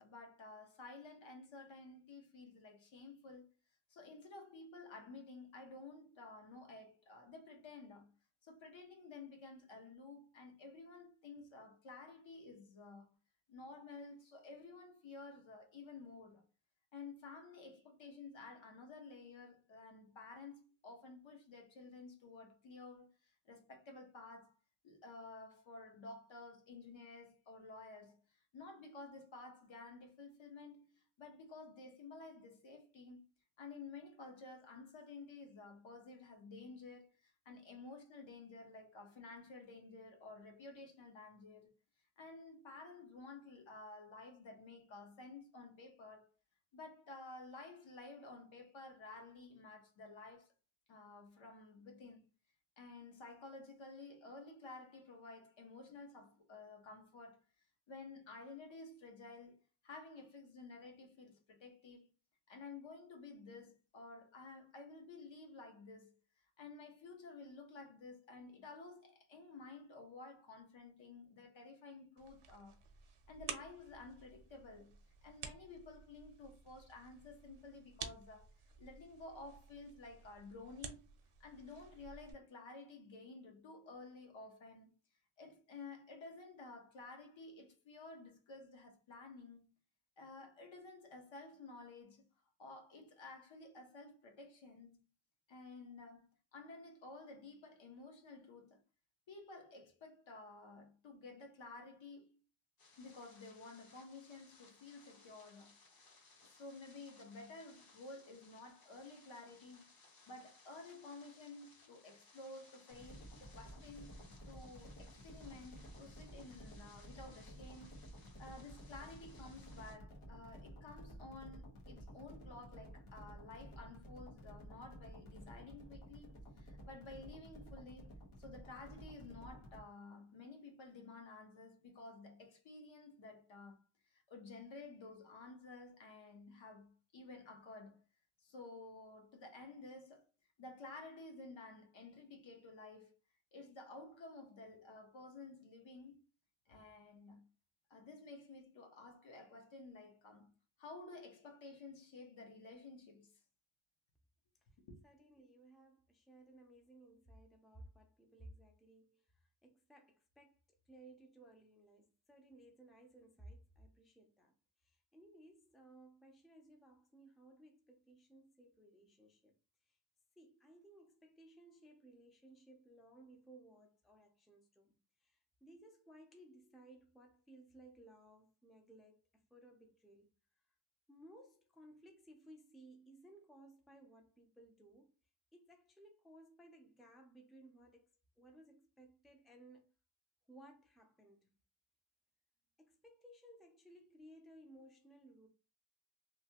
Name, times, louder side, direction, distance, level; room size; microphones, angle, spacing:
voice 1, 0.0-3.5 3.9-8.1 8.4-13.1 13.5-16.4 16.9-24.5 24.8-33.2 33.6-41.7 42.2-46.3 46.7-50.5 50.9-52.2 52.8-57.4 57.9-62.1 62.5-66.2 66.6-72.8 73.3-78.5 78.8-81.0 81.4-84.9 85.4-89.7 90.2-92.2 92.6-95.0 95.5-98.8 99.3-102.4 102.9-105.7 106.4-109.9 110.3-114.1 114.5-118.0 118.4-128.1 128.4-133.8 134.1-138.0 138.4-140.2 140.6-143.1 143.5-146.2 146.7-147.5 147.9-150.5 150.8-153.3 154.9-155.0, left 3 dB, 70° left, 1.0 m, -53 dB
Snap buttons, 72.2-82.3, right 7 dB, 80° right, 0.6 m, -53 dB
sound 1, 102.8-120.0, left 3 dB, 45° left, 0.9 m, -65 dB
sound 2, 112.9-129.8, equal, 90° left, 1.2 m, -54 dB
voice 2, 155.0-160.6 160.9-164.6 164.8-169.5 169.9-170.0 170.4-180.3 181.1-185.1 185.5-188.1 188.4-189.9 190.5-191.5 192.8-195.5, right 1 dB, ahead, 0.4 m, -60 dB
3.1 x 2.2 x 2.8 m
wide cardioid pair, 150°, 49 cm